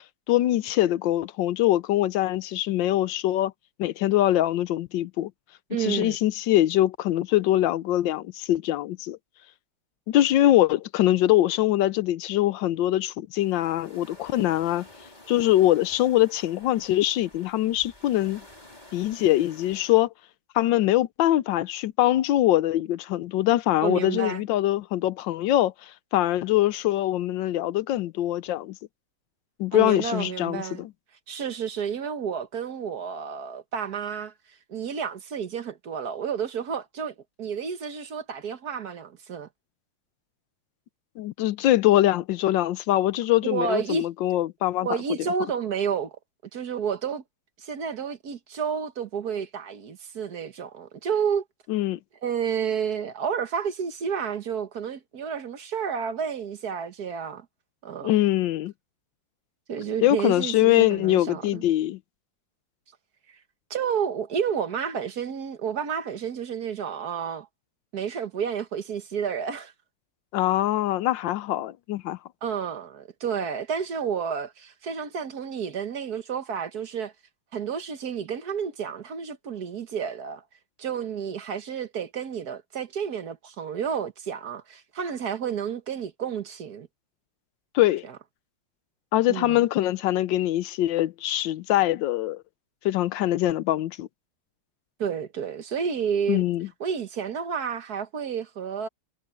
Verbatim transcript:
多密切的沟通，就我跟我家人其实没有说每天都要聊那种地步，其实一星期也就可能最多聊个两次这样子。就是因为我可能觉得我生活在这里，其实我很多的处境啊，我的困难啊，就是我的生活的情况，其实是已经他们是不能理解，以及说他们没有办法去帮助我的一个程度。但反而我在这里遇到的很多朋友，反而就是说我们能聊得更多这样子。我不知道你是不是这样子的？是是是，因为我跟我爸妈，你两次已经很多了。我有的时候就你的意思是说打电话吗？两次？就最多两一周两次吧。我这周就没有怎么跟我爸妈打过电话。我一周都没有，就是我都现在都一周都不会打一次那种，就嗯呃偶尔发个信息吧，就可能有点什么事儿啊，问一下这样。嗯嗯，对，就也有可能是因为你有个弟弟。就因为我妈本身，我爸妈本身就是那种、呃、没事不愿意回信息的人。哦，那还好，那还好。嗯，对，但是我非常赞同你的那个说法，就是很多事情你跟他们讲，他们是不理解的。就你还是得跟你的在这面的朋友讲，他们才会能跟你共情。对，而且他们可能才能给你一些实在的、嗯、非常看得见的帮助。对对，所以我以前的话还会和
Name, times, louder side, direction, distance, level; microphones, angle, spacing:
voice 1, 0.3-3.5 3.8-5.3 5.8-9.2 10.1-14.8 15.3-18.4 18.9-20.1 20.5-28.7 29.6-30.9 41.2-44.9 51.7-52.0 58.0-58.7 60.0-62.0 70.3-72.2 87.7-88.0 89.1-92.4 92.8-94.1 96.3-96.7, left 14 dB, 80° left, 1.3 m, -23 dB
voice 2, 5.7-6.2 23.8-24.4 29.7-30.8 31.3-34.3 34.7-39.5 43.4-44.1 44.8-46.2 46.5-47.2 47.6-51.4 52.2-57.4 57.8-58.2 59.7-61.6 63.7-67.5 67.9-69.7 72.4-77.1 77.5-80.4 80.8-86.9 88.1-88.2 89.3-89.6 95.0-96.4 96.8-98.9, right 7 dB, 55° right, 1.6 m, -30 dB
sound 1, 13.3-20.1, left 1 dB, 20° left, 4.8 m, -50 dB
omnidirectional pair, 2.1 m